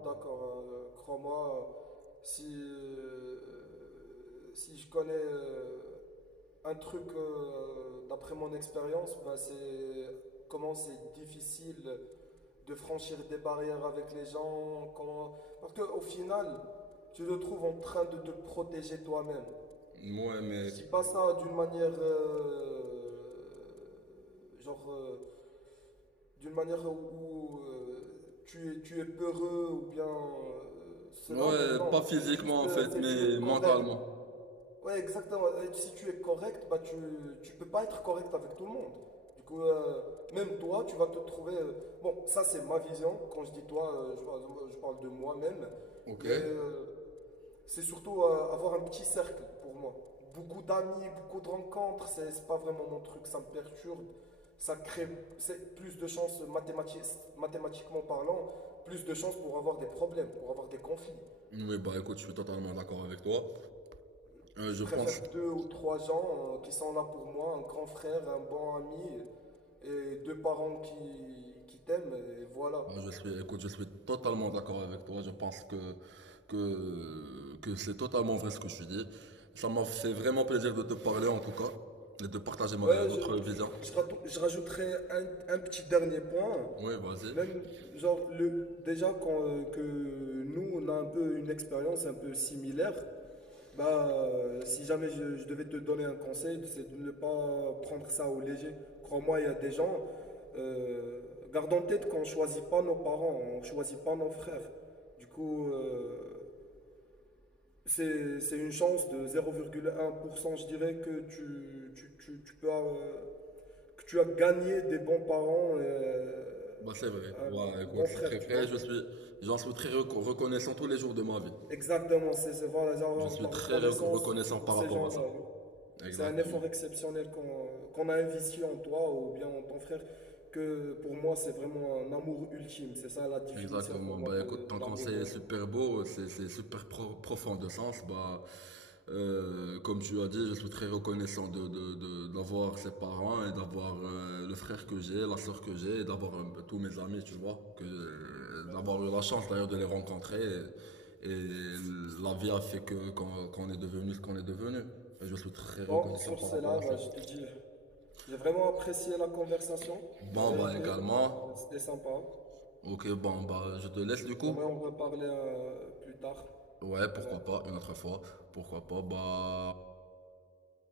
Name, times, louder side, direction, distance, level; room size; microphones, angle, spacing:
voice 1, 0.0-1.7 2.2-6.0 6.6-10.2 10.5-12.0 12.6-16.6 17.1-19.5 20.6-25.2 26.4-31.9 32.2-33.8 34.8-39.0 39.5-45.8 46.2-46.8 47.7-54.1 54.6-58.6 58.8-61.2 64.3-69.3 69.8-72.9 82.8-83.4 83.8-86.7 87.3-93.0 93.5-100.3 100.5-104.7 105.2-106.5 107.8-113.3 114.1-118.7 121.7-124.2 124.8-125.4 126.1-135.4 148.6-148.8 155.9-157.6 158.3-160.9 161.7-162.3 164.4-166.5 167.1-167.3, right 1 dB, 5° left, 1.7 m, -36 dB
voice 2, 19.9-20.8 31.3-34.0 46.1-46.5 61.5-63.5 64.6-65.2 72.9-81.8 82.2-83.8 86.8-87.4 116.8-118.0 118.3-119.0 119.4-121.5 123.2-125.2 126.0-126.6 133.6-154.9 155.2-156.1 156.4-156.8 158.2-158.3 160.2-161.4 162.8-164.6 166.8-169.7, right 3 dB, 85° right, 1.0 m, -36 dB
23.5 x 19.0 x 9.1 m
head